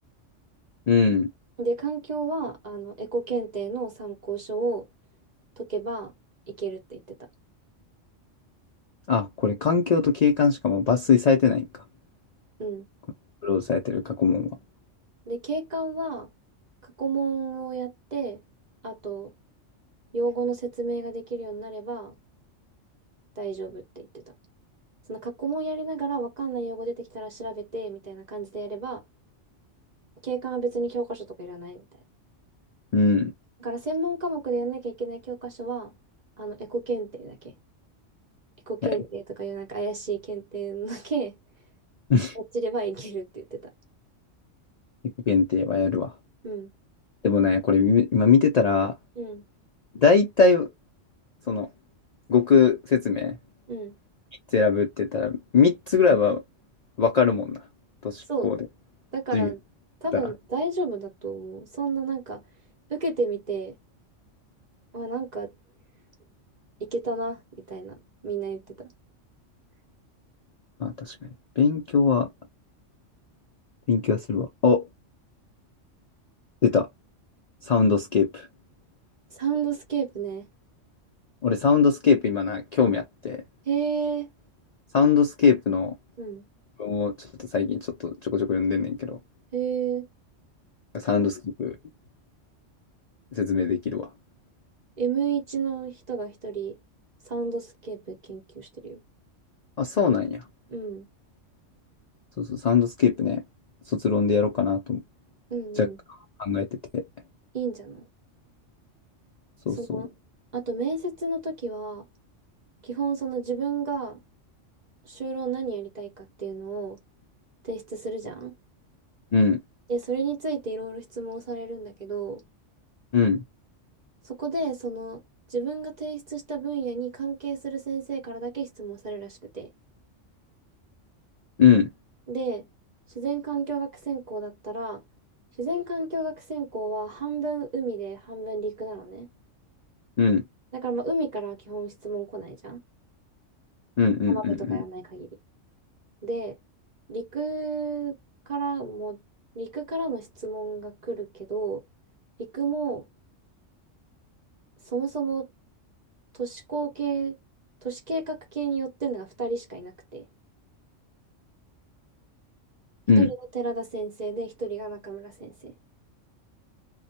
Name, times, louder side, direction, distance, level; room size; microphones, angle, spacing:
voice 1, 0.9-1.3 9.1-11.7 13.4-14.6 32.9-33.3 38.8-38.9 42.1-42.4 45.3-46.1 47.2-48.9 49.9-50.7 51.5-51.7 52.3-53.4 54.5-56.4 57.0-57.6 58.0-58.6 59.3-59.5 60.1-60.2 70.8-71.1 71.6-72.3 73.9-74.9 76.6-76.9 77.6-78.5 81.4-83.4 84.9-86.0 86.8-89.2 90.9-91.8 93.3-94.1 99.8-100.4 102.4-103.4 103.9-105.0 105.8-105.9 106.4-106.7 106.9-107.0 109.7-110.0 119.3-119.6 123.1-123.4 131.6-131.9 140.2-140.4 144.0-144.8 163.1-163.3, left 5 dB, 70° left, 0.4 m, -21 dB
voice 2, 1.6-4.9 5.6-6.1 6.5-7.2 12.6-12.9 15.3-16.3 16.8-18.4 18.8-19.3 20.1-22.2 23.4-24.2 25.1-29.0 30.2-31.8 33.6-35.9 36.4-37.5 38.7-41.4 42.3-43.7 46.4-46.7 49.2-49.5 53.7-54.0 58.3-58.5 59.1-59.6 60.0-62.5 62.9-63.8 64.9-65.5 66.8-68.9 79.3-80.5 83.7-84.3 86.2-86.5 89.5-90.1 95.0-96.8 97.2-99.0 100.7-101.1 105.5-106.0 107.5-108.1 109.7-110.1 110.5-112.1 112.8-114.2 115.0-117.0 117.6-118.5 119.9-122.4 124.2-125.2 125.5-129.7 132.3-132.7 133.1-135.0 135.6-139.3 140.7-142.8 144.3-145.3 146.2-146.6 147.1-148.2 148.5-149.2 149.5-151.8 152.4-153.1 154.8-155.5 156.3-157.4 157.8-160.3 163.2-165.7, right 4 dB, 40° right, 0.7 m, -31 dB
2.2 x 2.1 x 2.7 m
omnidirectional pair, 1.3 m